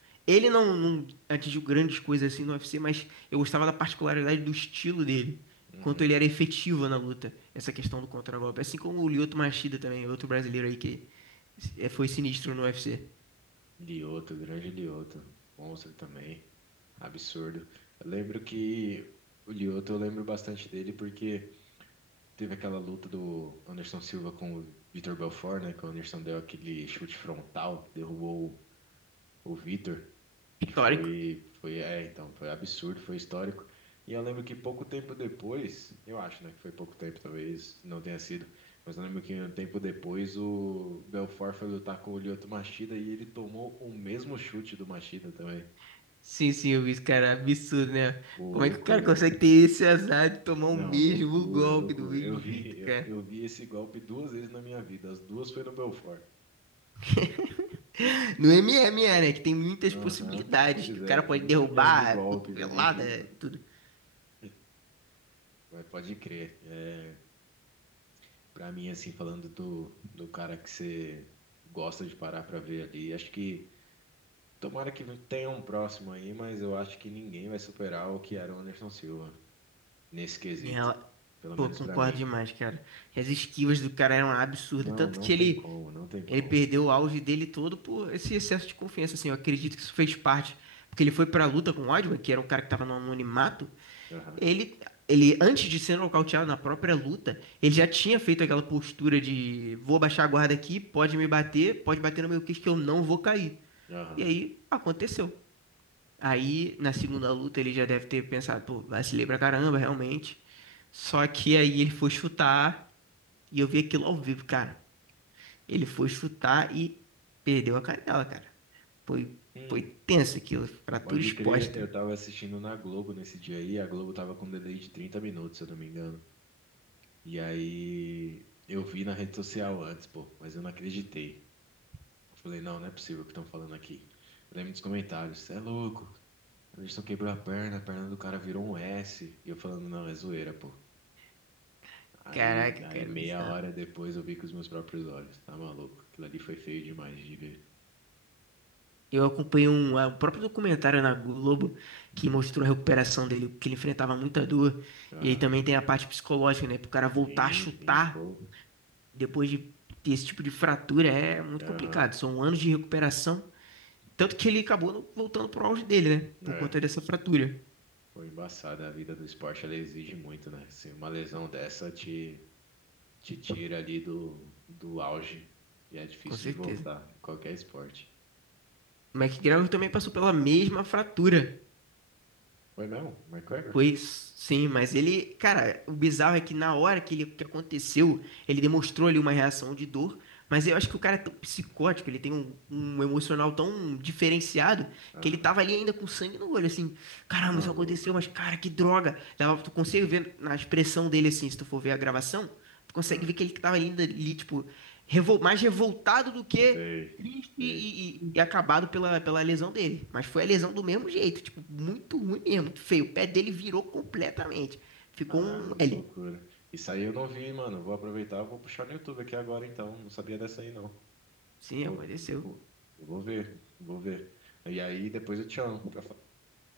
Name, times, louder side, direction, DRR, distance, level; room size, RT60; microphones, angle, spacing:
voice 1, 0.3-5.3 5.8-11.0 11.6-13.0 30.8-31.0 46.3-53.0 57.0-57.7 57.9-62.2 62.6-63.5 80.6-80.9 81.6-85.5 86.3-93.5 93.8-94.7 95.1-103.5 104.2-105.3 106.2-112.8 113.5-114.7 115.4-116.9 117.5-118.4 119.1-119.3 119.7-121.7 141.9-142.0 142.3-143.5 149.1-158.1 159.2-159.6 160.0-163.4 163.7-163.9 164.2-166.2 166.6-167.5 176.3-176.8 179.1-181.5 183.7-202.5 202.9-206.8 207.2-216.0 221.6-222.4, right 4 dB, 80° right, 11 dB, 0.8 m, -27 dB
voice 2, 5.7-6.1 13.8-15.3 15.6-16.4 17.0-19.0 19.5-21.9 22.4-24.8 25.0-28.6 29.5-30.0 30.7-31.4 31.6-45.6 48.4-49.2 50.7-56.2 59.9-60.4 60.7-63.1 64.4-64.5 65.7-67.2 68.6-71.2 71.7-73.6 74.6-79.4 80.1-80.9 81.4-82.2 84.8-86.6 94.1-94.4 103.9-104.3 106.9-107.0 119.5-119.8 121.1-126.2 127.2-128.4 128.7-131.4 132.4-136.1 136.8-140.8 142.2-145.9 146.2-147.6 152.2-152.3 155.1-155.4 157.1-158.4 161.6-162.0 166.4-166.7 168.2-172.4 173.2-175.5 175.9-178.0 182.8-183.8 190.7-190.8 195.1-195.4 197.4-198.1 199.9-200.0 203.1-203.3 206.7-207.1 207.6-207.8 215.3-220.9 221.8-222.6 223.0-223.5 223.8-226.1, right 2 dB, 30° right, 3 dB, 2.1 m, -39 dB
23.0 x 7.9 x 3.4 m, 0.41 s
head